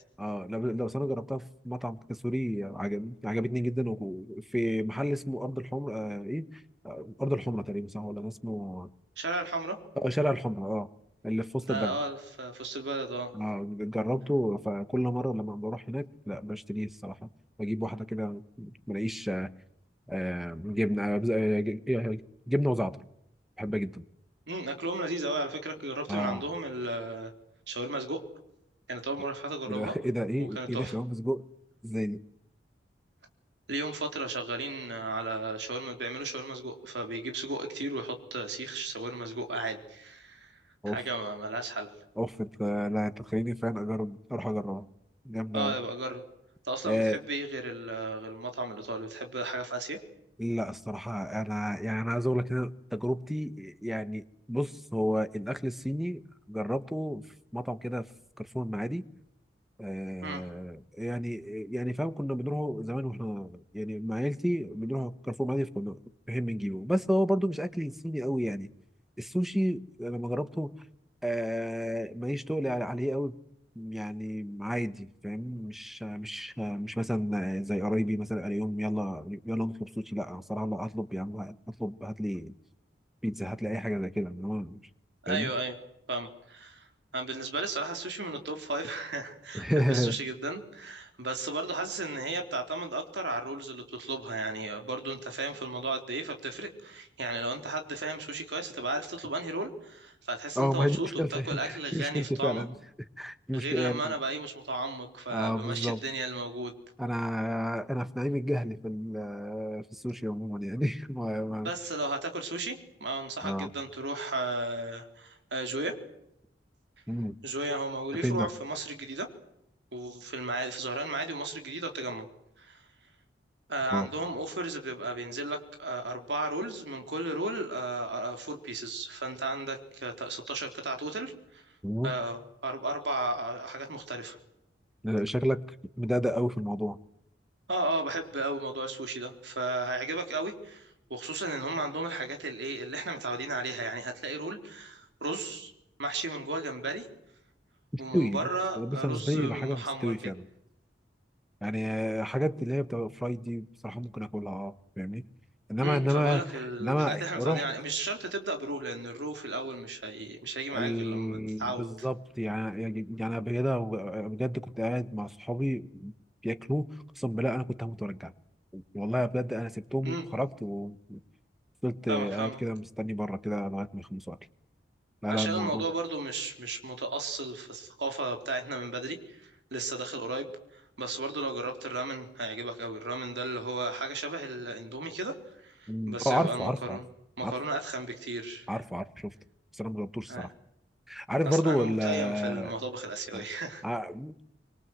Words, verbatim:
اه لا لا، بس انا جربتها في مطعم كده سوري، عجب عجبتني جدا، وفي محل اسمه ارض الحمر، آه ايه آه ارض الحمرة تقريبا، صح ولا ده اسمه؟ شارع الحمراء. اه شارع الحمرة، اه اللي في وسط اه البلد. اه في في وسط البلد اه. اه جربته، فكل مره لما بروح هناك لا بشتريه الصراحه، بجيب واحده كده، ملاقيش آه جبنه، آه بز- آه، ج- جبنه وزعتر، بحبها جدا. امم اكلهم لذيذ قوي على فكره. جربت من اه عندهم ال- الشاورما سجق. كانت اول مره في حياتي ايه ده، اجربها ايه ده، ايه وكانت ايه ده، تحفه. شباب سجق ازاي دي؟ ليهم فتره شغالين على شاورما، بيعملوا شاورما سجق، فبيجيب سجق كتير ويحط سيخ شاورما سجق عادي. اوف حاجه ما ملهاش حل. اوف انت، لا انت تخليني فعلا اجرب، اروح اجربها، جامده اه أوي. يبقى جرب. انت اصلا آه بتحب ايه غير ال- غير المطعم الايطالي؟ بتحب حاجه في اسيا؟ لا الصراحه انا يعني انا عايز اقول لك كده تجربتي، يعني بص هو الاكل الصيني جربته في مطعم كده في كارفور المعادي. امم آه يعني يعني فاهم، كنا بنروح زمان واحنا يعني مع عيلتي بنروح كارفور معادي، كنا بنحب نجيبه، بس هو برضو مش اكل صيني قوي يعني. السوشي لما جربته آه ماليش تقل عليه قوي، يعني عادي فاهم، مش مش مش مثلا زي قرايبي مثلا قال يوم يلا يلا نطلب سوشي، لا صراحه لا، اطلب يا عم، اطلب هات لي بيتزا، هات لي اي حاجه زي كده، انما مش- فاهمني. ايوه ايوه فاهمك. انا بالنسبه لي الصراحه السوشي من التوب فايف. بحب السوشي جدا. بس برضو حاسس ان هي بتعتمد اكتر على الرولز اللي بتطلبها، يعني برضو انت فاهم في الموضوع قد ايه فبتفرق. يعني لو انت حد فاهم سوشي كويس هتبقى عارف تطلب انهي رول، فهتحس ان اه انت ما هي دي مبسوط مشكلتي، وبتاكل اكل دي غني في مشكلتي طعمه. فعلا، دي غير مشكله لما انا يعني. بقى ايه مش متعمق اه فبمشي بالظبط. الدنيا الموجود. انا انا في نعيم الجهل في ال- في السوشي عموما يعني ما ما بس لو هتاكل سوشي ما انصحك اه جدا تروح آه، آه، جويا. مم. جويا هو ده ليه فين فروع ده؟ في مصر الجديدة، وفي المعادي، في زهران المعادي ومصر الجديدة والتجمع. آه، اه عندهم اوفرز بيبقى بينزل لك آه، أربعة رولز، من كل رول فور بيسز، فأنت عندك آه، ستاشر قطعة توتال. مم. آه، أرب- أربع آه، حاجات مختلفة. شكلك مدقدق قوي في الموضوع. اه اه بحب قوي موضوع السوشي ده فهيعجبك قوي. وخصوصا ان هم عندهم الحاجات اللي ايه اللي احنا متعودين عليها، يعني هتلاقي رول رز محشي من جوه جمبري، ومن مستوي، بره بص بص، انا بالنسبه رز لي يبقى حاجه محمر مستوي كده. فعلا، يعني آه، حاجات اللي هي بتبقى فرايد دي بصراحه ممكن اكلها، اه فاهمني. انما امم فبقول انما لك الحاجات انما اللي احنا متعودين عليها، روح مش شرط تبدأ برو، لان الرو في الاول مش هي... مش هيجي معاك غير لما ال... تتعود. بالظبط يعني، يعني انا بجد بجد كنت قاعد مع صحابي بياكلوا، قسم بالله انا كنت هموت وارجع، والله بجد انا سبتهم امم وخرجت وفضلت فاهمك قاعد كده فاهمك. مستني بره كده لغايه ما يخلصوا اكل. لا لا عشان الموضوع، الموضوع برضو مش مش متأصل في الثقافة بتاعتنا من بدري، لسه داخل قريب. بس برضو لو جربت الرامن هيعجبك قوي. الرامن ده اللي هو حاجة شبه الاندومي كده، مم. بس اه بيبقى عارفه عارفه عارفه المكرونة عارفه مكرونة أتخن بكتير. عارفه عارفه شفته، بس انا ما جربتوش آه. الصراحه. عارف أصلا برضو أنا ال متيم في المطابخ الآسيوية. ع-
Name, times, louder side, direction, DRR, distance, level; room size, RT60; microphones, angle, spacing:
voice 1, 0.2-8.9 10.0-10.9 11.2-12.0 13.3-17.2 17.6-19.5 20.1-22.2 22.5-23.0 23.6-24.0 26.1-26.4 29.7-31.4 31.8-32.2 40.8-41.0 42.2-44.9 45.2-45.7 46.8-47.2 50.4-56.2 56.5-57.2 57.5-58.1 58.4-59.0 59.8-66.0 66.3-68.7 69.2-70.7 71.2-73.4 73.7-82.5 83.2-84.8 85.3-85.5 89.5-90.2 100.6-102.7 103.2-104.1 105.3-106.0 107.0-111.7 113.4-113.7 117.1-117.3 118.2-118.5 123.9-124.1 131.8-132.1 135.0-135.6 136.0-137.0 147.9-148.5 148.8-150.5 151.6-155.2 155.7-156.4 156.8-157.6 160.7-166.1 166.4-166.9 167.2-168.3 168.7-171.2 171.8-174.4 175.2-175.8 185.9-187.0 187.4-187.5 188.7-189.4 189.7-190.5 191.1-192.7 193.3-193.4 193.8-194.3, equal, ahead, 13 dB, 1.1 m, -31 dB
voice 2, 9.2-9.8 11.7-13.3 24.5-27.3 27.7-28.2 28.9-29.9 30.4-30.9 33.7-40.6 40.9-41.9 45.5-46.2 46.6-50.0 60.2-60.4 85.2-85.7 86.1-86.9 87.1-102.7 103.5-106.7 111.4-116.0 117.4-119.3 119.9-122.3 122.6-122.8 123.7-131.6 132.0-134.4 137.7-145.7 146.0-147.1 148.0-150.3 155.8-162.1 170.0-170.2 172.1-172.6 175.3-185.4 185.6-187.0 187.4-188.7 190.3-190.5 191.5-193.8, right 2 dB, 80° right, 6 dB, 3.9 m, -34 dB
25.5 x 25.0 x 7.8 m, 0.80 s
head